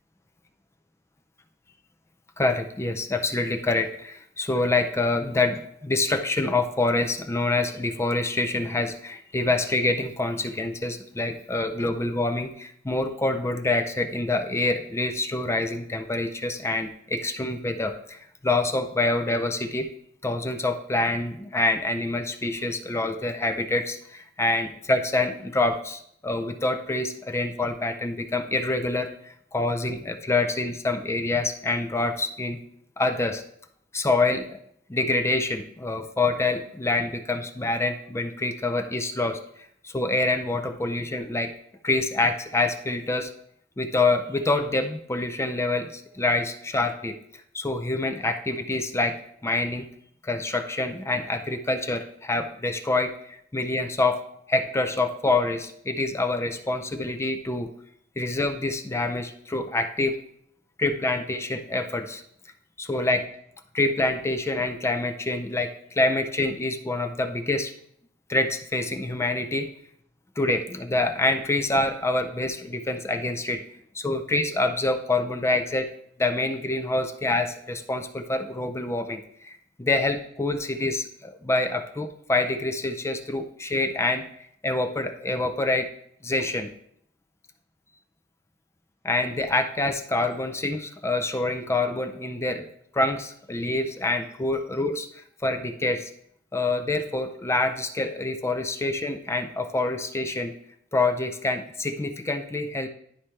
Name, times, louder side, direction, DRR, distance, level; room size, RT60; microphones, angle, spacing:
voice 1, 2.4-19.9 20.2-32.6 33.0-33.4 33.9-34.6 34.9-39.4 39.8-41.5 41.8-43.3 43.8-47.2 47.5-49.2 49.4-49.9 50.2-54.2 54.5-57.7 58.2-60.2 60.8-62.2 62.8-63.3 63.7-67.7 68.3-69.7 70.4-73.6 73.9-75.9 76.2-84.2 84.6-85.9 86.2-86.7 89.0-92.7 92.9-96.1 96.5-100.6 100.9-102.9, left 2 dB, 15° left, 7 dB, 0.4 m, -26 dB
11.0 x 4.4 x 3.3 m, 0.70 s
head